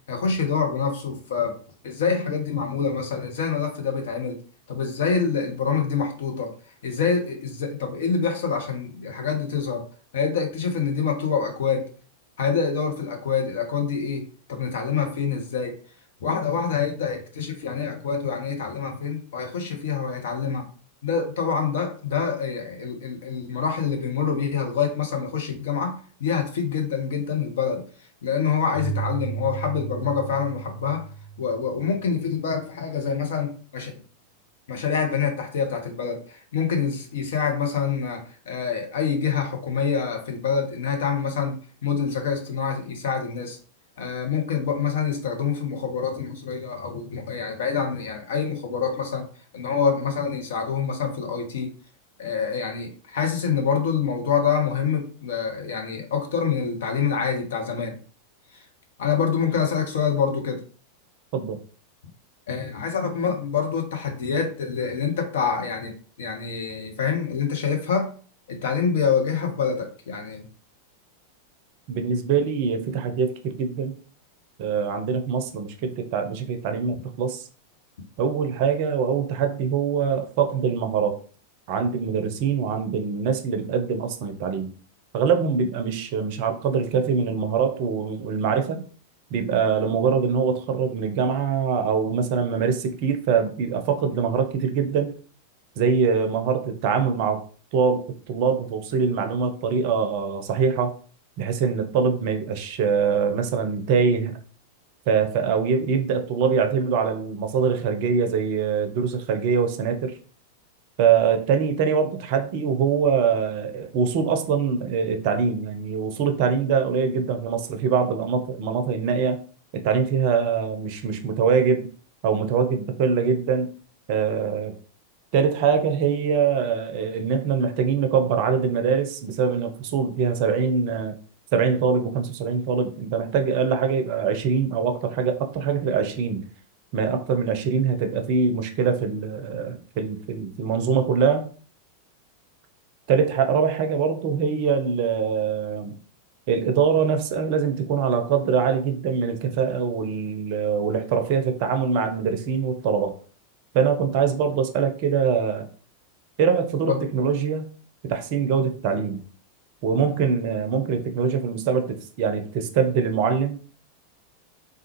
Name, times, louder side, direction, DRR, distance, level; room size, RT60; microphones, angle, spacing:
voice 1, 0.1-1.5 1.8-4.4 4.7-6.5 6.8-9.8 10.1-11.9 12.4-15.8 16.2-20.7 21.0-27.8 28.2-31.1 31.4-33.9 34.7-43.6 44.0-49.3 49.5-51.7 52.2-58.0 59.0-60.6 62.5-65.9 66.2-68.1 68.5-70.4 156.9-157.0, left 6 dB, 60° left, 4 dB, 0.7 m, -26 dB
Keyboard (musical), 28.7-32.3, right 8 dB, 15° right, 0.7 m, -34 dB
voice 2, 71.9-74.0 74.6-77.5 78.2-81.2 81.7-84.7 85.1-88.8 89.3-95.1 95.8-97.4 97.7-100.9 101.4-104.4 105.1-110.2 111.0-119.4 119.7-121.9 122.2-123.7 124.1-124.7 125.3-131.1 131.5-136.4 136.9-141.5 143.1-145.9 146.5-153.2 153.7-155.7 156.4-157.7 158.0-159.2 159.8-163.6, right 6 dB, 45° right, 6 dB, 0.5 m, -23 dB
3.4 x 2.3 x 3.0 m, 0.41 s
figure-of-eight pair, 90°, 0 cm